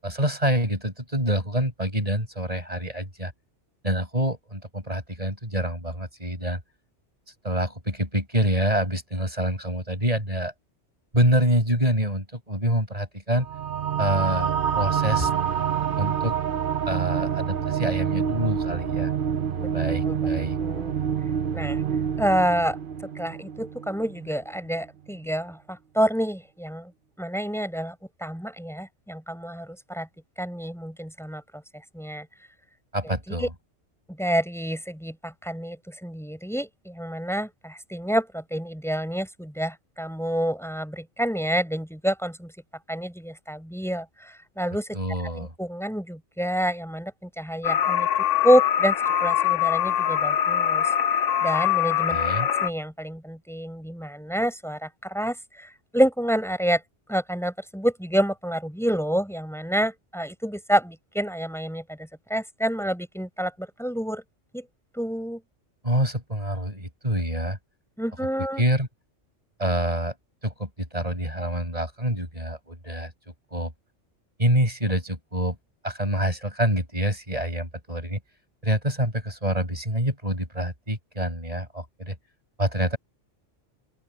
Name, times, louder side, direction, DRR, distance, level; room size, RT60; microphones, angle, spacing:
voice 1, 0.0-3.3 3.8-6.6 7.4-10.5 11.1-13.5 14.0-15.3 16.0-16.3 16.8-19.1 19.7-20.6 32.9-33.5 44.9-45.5 52.1-52.5 65.8-67.6 68.6-68.9 69.6-70.1 70.4-73.1 73.5-73.7 74.4-75.6 75.8-78.2 78.6-82.1 82.6-83.0, equal, 30° right, 7.7 m, -26 dB
sound 1, 13.4-24.3, right 8 dB, 50° right, 1.0 m, -27 dB
voice 2, 20.6-20.9 21.5-21.8 22.2-26.9 27.2-30.1 30.4-31.6 31.9-32.3 33.0-33.5 34.1-42.5 42.9-45.0 45.4-48.1 48.4-50.9 51.4-52.2 52.6-56.8 57.1-64.2 64.5-64.7 64.9-65.4 68.0-68.6, equal, ahead, 5.1 m, -28 dB
sound 2, 47.6-52.7, left 9 dB, 80° left, 1.0 m, -23 dB
open air
omnidirectional pair, 1.2 m